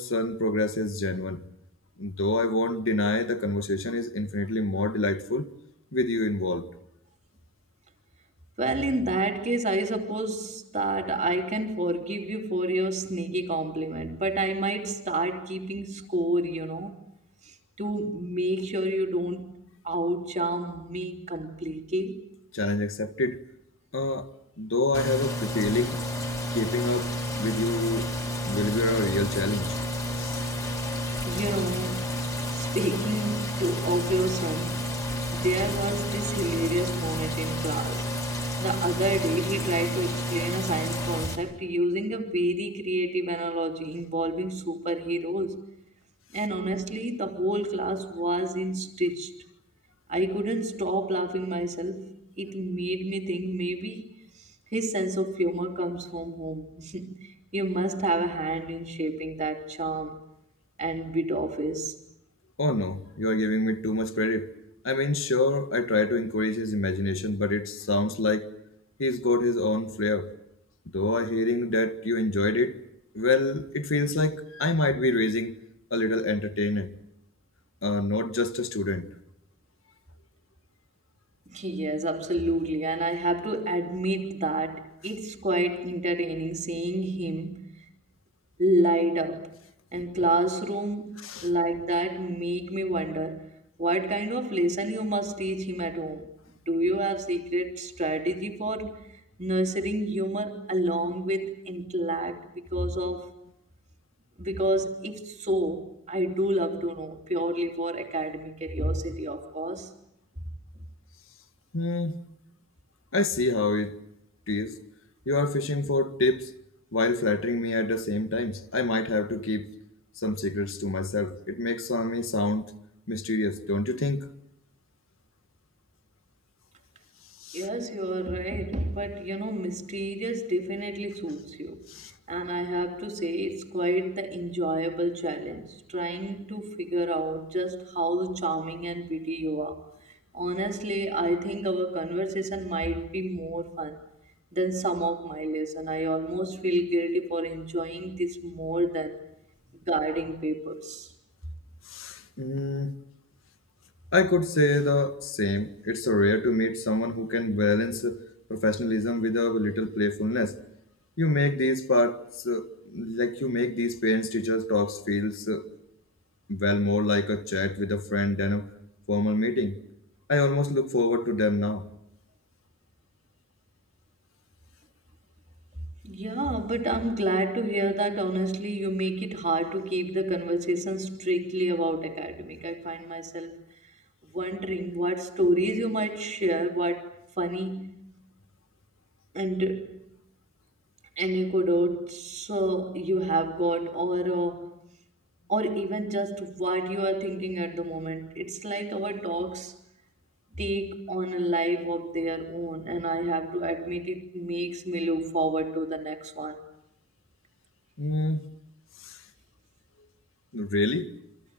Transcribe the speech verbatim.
Sun progress is genuine. Though I won't deny the conversation is infinitely more delightful with you involved. Well, in that case, I suppose that I can forgive you for your sneaky compliment, but I might start keeping score, you know, to make sure you don't outcharm me completely. Challenge accepted. Uh, though I have a feeling keeping up with you will be a real challenge. You know, speaking to of your son, there was this hilarious moment in class. The other day, he tried to explain a science concept using a very creative analogy involving superheroes. And honestly, the whole class was in stitched. I couldn't stop laughing myself. It made me think maybe his sense of humor comes from home. You must have a hand in shaping that charm and bit of his. Oh no, you are giving me too much credit. I mean, sure, I try to encourage his imagination, but it sounds like he's got his own flair. Though I hearing that you enjoyed it, well, it feels like I might be raising a little entertainer, uh, not just a student. Yes, absolutely. And I have to admit that it's quite entertaining seeing him light up. And classroom like that make me wonder what kind of lesson you must teach him at home. Do you have secret strategy for nurturing humor along with intellect because of because if so, I do love to know purely for academic curiosity, of course. Hmm, I see how it is. You are fishing for tips while flattering me at the same times. I might have to keep some secrets to myself. It makes me sound mysterious, don't you think? Yes, you are right. But you know, mysterious definitely suits you. And I have to say, it's quite the enjoyable challenge trying to figure out just how charming and witty you are. Honestly, I think our conversation might be more fun than some of my lesson. I almost feel guilty for enjoying this more than guarding papers. Mm, I could say the same. It's rare to meet someone who can balance professionalism with a little playfulness. You make these parts, uh, like you make these parents teachers talks feels uh, well more like a chat with a friend than a formal meeting. I almost look forward to them now. Yeah, but I'm glad to hear that honestly you make it hard to keep the conversation strictly about academic. I find myself wondering what stories you might share, what funny and anecdotes uh, you have got, or uh, or even just what you are thinking at the moment. It's like our talks take on a life of their own, and I have to admit it makes me look forward to the next one. Hmm, really?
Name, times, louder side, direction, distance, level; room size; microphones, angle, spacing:
voice 1, 0.0-1.4 2.0-5.5 5.9-6.7 22.5-23.4 23.9-24.3 24.6-26.0 26.5-27.1 27.4-28.1 28.5-29.8 30.2-30.5 62.6-64.5 64.8-68.5 69.0-70.3 70.9-72.8 73.1-75.6 75.9-76.9 77.8-79.1 91.2-91.5 111.7-112.2 113.1-114.0 114.5-114.8 115.3-116.5 116.9-119.7 120.2-122.7 123.1-124.3 127.4-127.7 131.9-132.1 151.9-152.9 154.1-158.2 158.5-160.6 161.2-165.6 166.5-168.7 169.1-169.8 170.3-171.9 208.0-208.5 209.0-209.2 210.5-211.1, left 2 dB, 85° left, 1.8 m, -26 dB
voice 2, 8.6-17.0 17.4-19.5 19.8-22.2 31.3-32.1 32.5-34.9 35.3-38.1 38.6-45.6 46.3-49.3 50.1-54.1 54.4-60.2 60.8-62.0 81.5-87.7 88.6-89.5 89.9-93.5 93.8-96.3 96.7-99.0 99.4-103.3 104.4-109.9 127.5-131.8 132.3-139.8 140.3-144.0 144.5-149.2 149.7-151.1 176.0-183.6 184.2-188.0 189.3-190.1 191.2-194.7 195.5-199.7 200.6-206.6, right 1 dB, 35° right, 3.1 m, -29 dB
sound 1, 24.9-41.4, equal, 15° left, 4.3 m, -31 dB
28.0 x 26.5 x 7.8 m
head